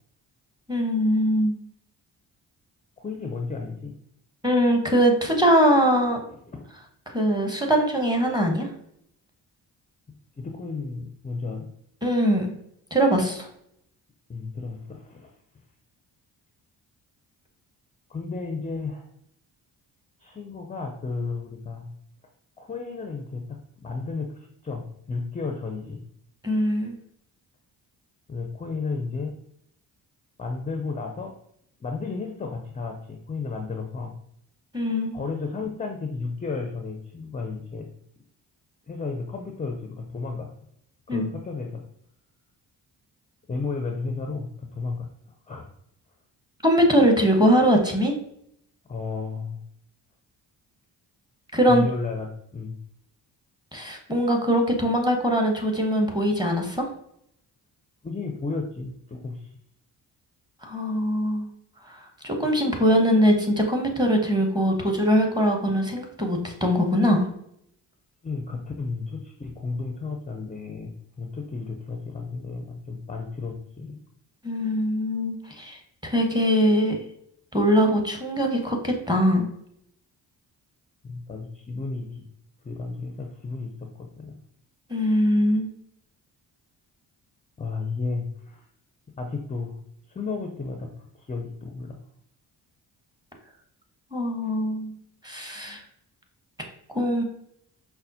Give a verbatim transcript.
음, 코인이 뭔지 알지? 음, 그 투자, 그 수단 중에 하나 아니야? 비트코인 뭔지 알아? 음, 들어봤어. 음, 들어봤어. 근데 이제 친구가 그 우리가 코인을 이제 딱 만드는 그 시점 육 개월 전이지. 음, 왜 코인을 이제 만들고 나서 만들긴 했어. 같이 다 같이 코인을 만들어서 음, 거래소 상장되기 육 개월 전에 친구가 이제 회사에 있는 컴퓨터를 들고 다 도망갔어. 그 음, 협력회사 엠오에 가진 회사로 다 도망갔어. 컴퓨터를 들고 하루아침에? 어 그런, 금요일 날 갔- 음. 뭔가 그렇게 도망갈 거라는 조짐은 보이지 않았어? 그게 보였지 조금씩. 어, 조금씩 보였는데 진짜 컴퓨터를 들고 도주를 할 거라고는 생각도 못 했던 거구나. 이 같은 솔직히 공동 창업자인데 어떻게 이렇게 하지 않는데 좀 많이 들었지. 음, 되게 놀라고 충격이 컸겠다. 음, 나도 지분이 그 당시 회사 지분이 있었거든. 음, 와 이게 아직도 술 먹을 때마다 그 기억이 떠올라. 어, 꼭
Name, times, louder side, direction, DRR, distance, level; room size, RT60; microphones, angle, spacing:
voice 1, 0.7-1.5 4.4-6.2 7.1-8.7 12.0-12.5 12.9-13.5 26.4-26.9 34.7-35.2 41.1-41.3 46.6-48.1 51.5-51.8 53.7-56.8 60.6-61.5 61.9-67.3 74.4-77.0 77.5-79.5 84.9-85.7 94.1-95.0 95.2-95.8 96.9-97.2, equal, 10° right, 3 dB, 1.0 m, -22 dB
voice 2, 3.0-3.9 6.1-6.2 6.5-6.7 10.4-11.7 14.3-15.3 18.1-19.1 20.2-21.9 22.6-26.0 28.3-29.4 30.4-31.3 31.8-34.1 35.1-37.9 38.9-40.5 41.1-41.8 43.5-45.7 48.9-49.6 51.7-52.7 58.0-59.5 68.2-70.9 71.2-74.0 81.0-82.2 82.6-84.4 87.6-88.6 89.2-89.8 90.1-92.0 94.4-94.5 95.5-95.8, left 4 dB, 15° left, 3 dB, 0.5 m, -33 dB
5.3 x 2.1 x 2.7 m, 0.72 s
hypercardioid pair, 40°, 49 cm